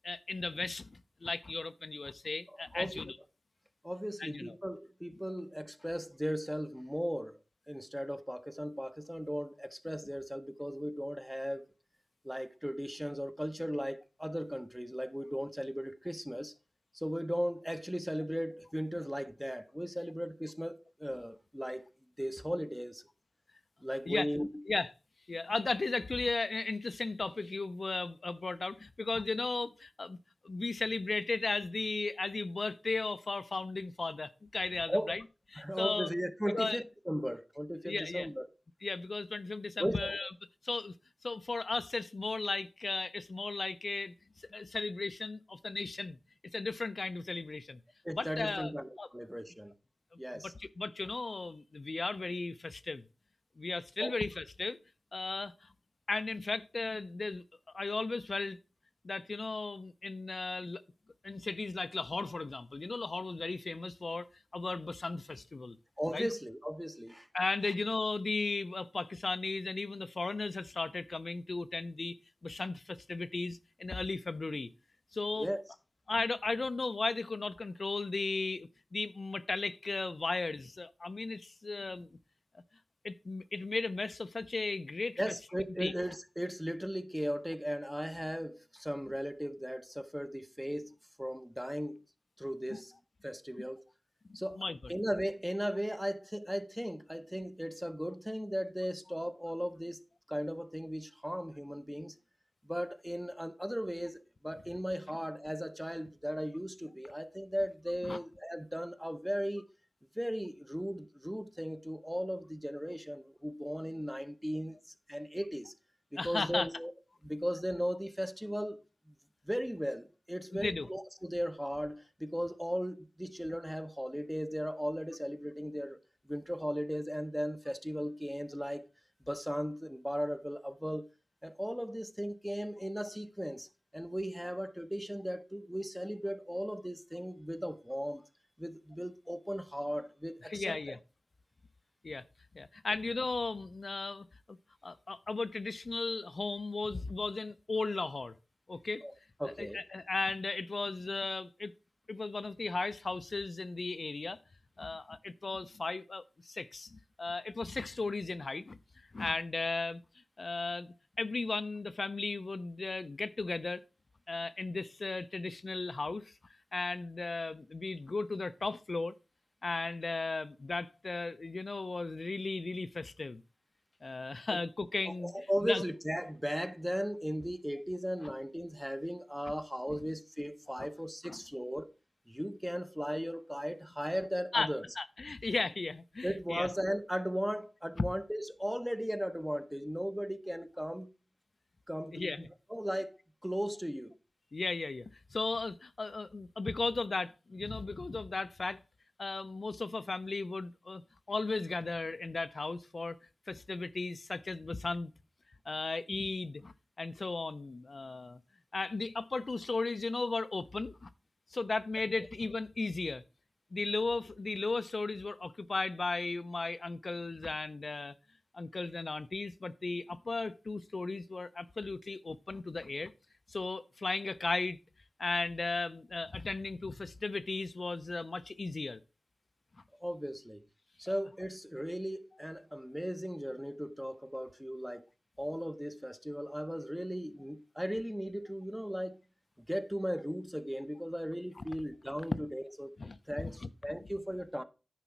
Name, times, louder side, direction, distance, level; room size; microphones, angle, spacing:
voice 1, 0.0-3.2 4.2-4.6 24.1-24.3 24.7-24.9 25.3-30.2 30.4-35.2 35.5-36.1 36.5-36.8 37.8-38.3 38.8-40.3 40.6-40.9 41.2-44.1 44.5-46.2 46.5-47.8 48.1-48.7 49.0-49.1 50.3-53.0 53.6-54.8 55.1-55.7 56.1-57.4 57.7-58.6 59.0-60.8 61.2-64.3 64.5-65.8 66.1-66.3 67.3-72.2 72.4-74.7 75.1-75.5 76.1-82.1 83.0-85.3 85.8-85.9 92.7-92.8 94.6-94.9 108.0-108.2 116.2-116.7 120.5-120.9 140.4-141.0 142.0-142.2 142.5-144.6 144.8-148.3 148.7-149.0 149.6-151.7 152.1-154.4 154.8-158.8 159.1-160.0 160.4-163.8 164.3-166.3 166.7-169.1 169.6-173.4 174.0-175.8 179.4-179.5 180.8-180.9 181.2-181.4 184.5-184.7 185.0-186.7 188.0-188.1 192.1-192.5 194.5-195.0 195.3-198.8 199.2-201.0 201.3-203.2 203.5-205.1 205.7-208.4 208.7-211.1 211.5-213.2 213.7-218.1 218.5-223.1 223.5-224.8 225.2-229.0 231.1-231.2 241.6-241.7 243.0-243.2 243.6-243.7, left 3 dB, 70° left, 0.5 m, -36 dB
voice 2, 2.7-3.0 3.8-7.4 7.7-11.7 12.2-16.5 16.9-21.8 22.2-23.0 23.8-24.6 34.9-35.1 35.6-38.5 39.8-40.1 48.0-49.7 50.2-50.5 54.0-54.1 66.0-67.3 75.4-75.6 85.2-92.0 92.4-92.9 93.2-93.9 94.3-94.6 94.9-100.0 100.3-102.1 102.6-104.2 104.4-109.7 110.2-114.8 115.1-115.7 116.1-116.9 117.2-118.8 119.1-119.2 119.5-126.0 126.3-128.9 129.3-131.1 131.4-133.7 133.9-138.2 138.6-141.0 149.0-149.1 149.4-149.8 174.5-174.6 175.2-181.9 182.3-184.8 186.2-191.1 191.9-193.1 193.4-194.1 230.0-230.6 231.0-235.0 235.4-239.2 239.6-243.0 243.3-244.6, equal, 5° right, 0.8 m, -37 dB
10.0 x 4.1 x 5.9 m
wide cardioid pair, 65°, 0 cm